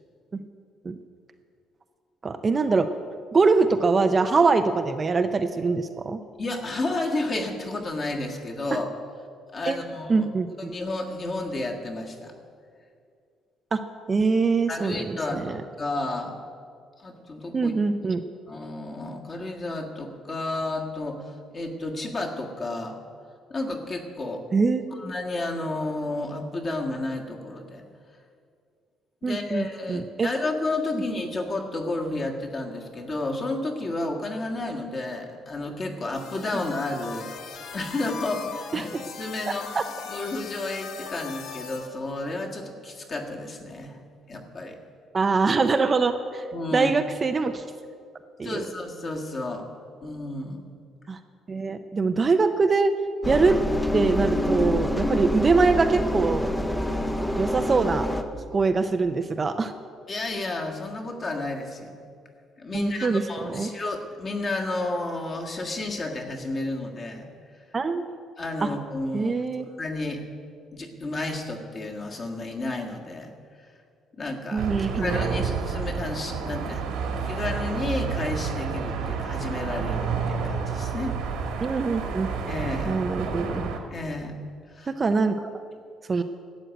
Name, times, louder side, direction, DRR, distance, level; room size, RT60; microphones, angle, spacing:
voice 1, 2.2-2.9 3.3-6.2 9.7-9.8 10.1-10.7 13.7-13.8 14.1-15.6 17.5-18.2 24.5-25.0 29.2-30.3 30.9-31.0 38.7-38.9 39.7-39.8 45.1-47.6 48.4-48.6 51.1-51.2 51.5-52.9 53.3-53.6 53.9-56.5 57.4-58.1 58.5-59.7 62.7-63.2 63.5-63.7 67.7-68.1 68.6-68.7 69.1-69.7 74.5-75.4 81.6-82.3 82.9-83.7 84.9-85.5 86.1-86.2, right 4 dB, 25° right, 8 dB, 0.5 m, -23 dB
voice 2, 6.4-8.9 9.5-10.3 10.6-12.3 14.7-16.3 17.0-17.7 18.5-23.0 23.5-24.4 24.9-27.8 29.2-37.3 37.7-38.9 39.2-39.7 40.1-44.0 44.3-44.8 46.5-46.9 48.4-49.7 50.0-50.6 60.1-62.0 62.6-67.3 68.4-69.3 69.8-70.2 70.7-73.3 74.1-76.8 77.2-81.2 82.5-83.0 83.9-84.4 84.7-84.9, left 2 dB, 30° left, 1 dB, 1.6 m, -31 dB
sound 1, 36.2-41.9, left 6 dB, 60° left, 1.1 m, -39 dB
Engine, 53.2-58.2, left 1 dB, 5° left, 0.7 m, -26 dB
sound 2, 74.6-83.8, right 5 dB, 85° right, 1.9 m, -30 dB
12.5 x 7.9 x 9.0 m, 2.3 s
cardioid pair, 155°, 0 cm